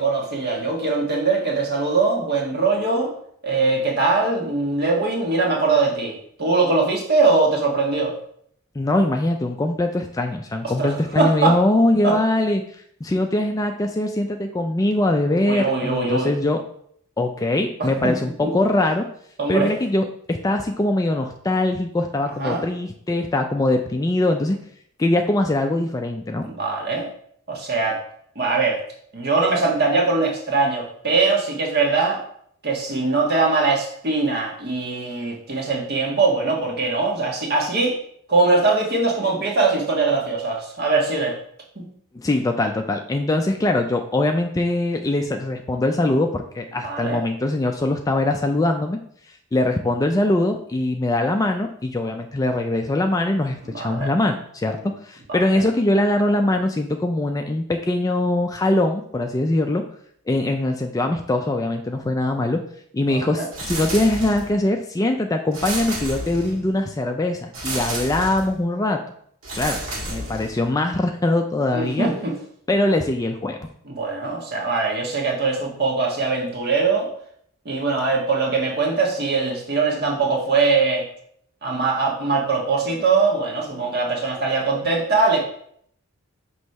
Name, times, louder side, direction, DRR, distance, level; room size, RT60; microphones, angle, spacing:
voice 1, 0.0-3.1 3.4-8.1 10.8-11.6 12.0-12.2 15.3-16.3 17.8-18.1 18.4-18.5 19.4-19.7 22.4-22.6 26.4-27.1 27.5-28.0 28.3-28.8 29.1-32.2 32.6-38.0 38.3-41.4 41.7-41.8 46.8-47.2 53.7-54.1 55.3-55.4 63.1-63.5 71.7-72.3 73.9-77.1 77.6-81.0 81.6-85.4, right 3 dB, 50° right, -1 dB, 1.4 m, -21 dB
voice 2, 8.8-12.6 13.0-16.6 17.2-19.1 19.5-24.6 25.0-26.5 42.1-49.0 49.3-59.8 60.3-62.6 62.9-69.0 69.6-72.1 72.7-73.7, left 1 dB, 15° left, 4 dB, 0.3 m, -22 dB
sound 1, 63.5-64.6 65.5-66.7 67.5-68.6 69.4-70.7, right 1 dB, 75° right, 1.7 m, -31 dB
6.2 x 3.1 x 5.4 m, 0.66 s
head